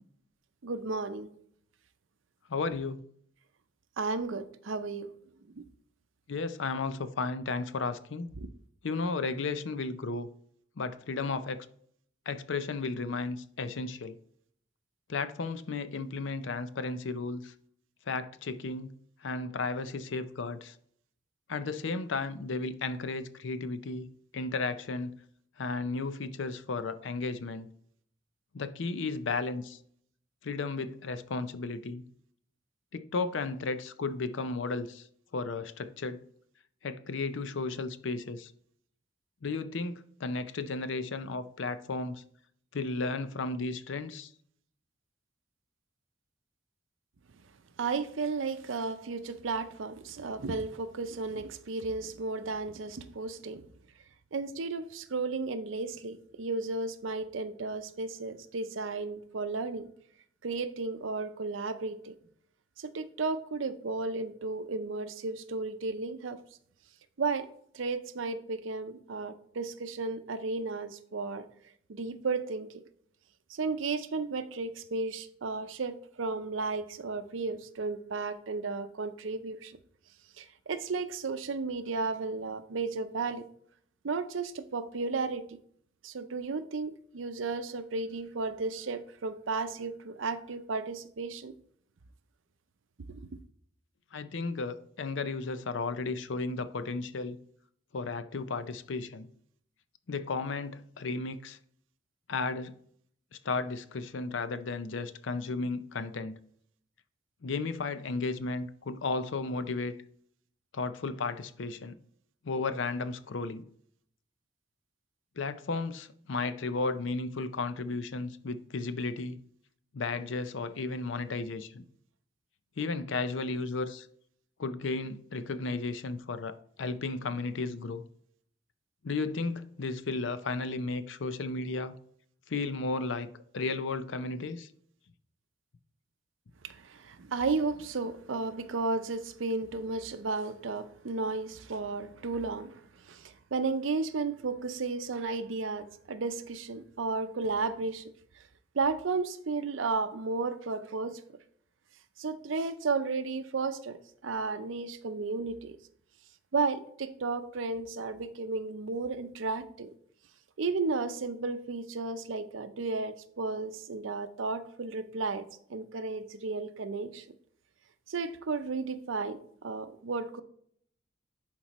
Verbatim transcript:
Good morning. How are you? I'm good. How are you? Yes, I am also fine. Thanks for asking. You know, regulation will grow, but freedom of ex- expression will remain essential. Platforms may implement transparency rules, fact checking, and privacy safeguards. At the same time, they will encourage creativity, interaction, and new features for engagement. The key is balance, freedom with responsibility. TikTok and Threads could become models for uh, structured yet creative social spaces. Do you think the next generation of platforms will learn from these trends? I feel like uh, future platforms uh, will focus on experience more than just posting. Instead of scrolling endlessly, users might enter spaces designed for learning, creating, or collaborating. So, TikTok could evolve into immersive storytelling hubs, while threads might become uh, discussion arenas for deeper thinking. So engagement metrics may sh- uh, shift from likes or views to impact and uh, contribution. It's like social media will uh, measure value, not just popularity. So, do you think users are ready for this shift from passive to active participation? I think uh, younger users are already showing the potential for active participation. They comment, remix, add, start discussion rather than just consuming content. Gamified engagement could also motivate thoughtful participation over random scrolling. Platforms might reward meaningful contributions with visibility, badges, or even monetization. Even casual users could gain recognition for uh, helping communities grow. Do you think this will uh, finally make social media feel more like real world communities? I hope so, uh, because it's been too much about uh, noise for too long. When engagement focuses on ideas, a discussion, or collaboration, platforms feel uh, more purposeful. So, Threads already fosters uh, niche communities, while TikTok trends are becoming more interactive. Even uh, simple features like uh, duets, polls, and uh, thoughtful replies encourage real connection. So, it could redefine uh, what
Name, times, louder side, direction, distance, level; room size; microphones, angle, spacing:
voice 1, 0.6-1.3 4.0-5.1 5.6-5.7 8.4-8.5 47.8-53.6 54.3-59.9 60.4-62.1 62.8-66.4 67.2-67.5 67.7-71.5 71.9-72.8 73.5-79.7 80.4-83.4 84.0-85.6 86.0-91.5 93.1-93.2 136.6-142.8 143.1-148.0 148.7-151.2 152.2-155.8 156.5-159.9 160.6-167.2 168.1-170.4, right 4 dB, 80° right, 0.6 m, -33 dB
voice 2, 2.5-3.0 6.3-8.3 8.8-10.3 10.8-11.6 12.3-14.2 15.1-17.5 18.1-18.9 19.2-20.7 21.5-24.1 24.3-25.2 25.6-27.7 28.5-29.8 30.4-32.0 32.9-35.1 35.3-36.2 36.8-38.5 39.4-42.2 42.7-44.3 94.1-97.4 97.9-99.3 100.1-101.6 102.3-102.7 103.3-106.4 107.4-110.0 110.7-112.0 112.4-113.7 115.4-119.4 119.9-121.8 122.8-124.1 124.6-128.0 129.0-132.0 132.5-134.7, left 3 dB, 70° left, 0.5 m, -34 dB
11.0 x 4.4 x 3.0 m
head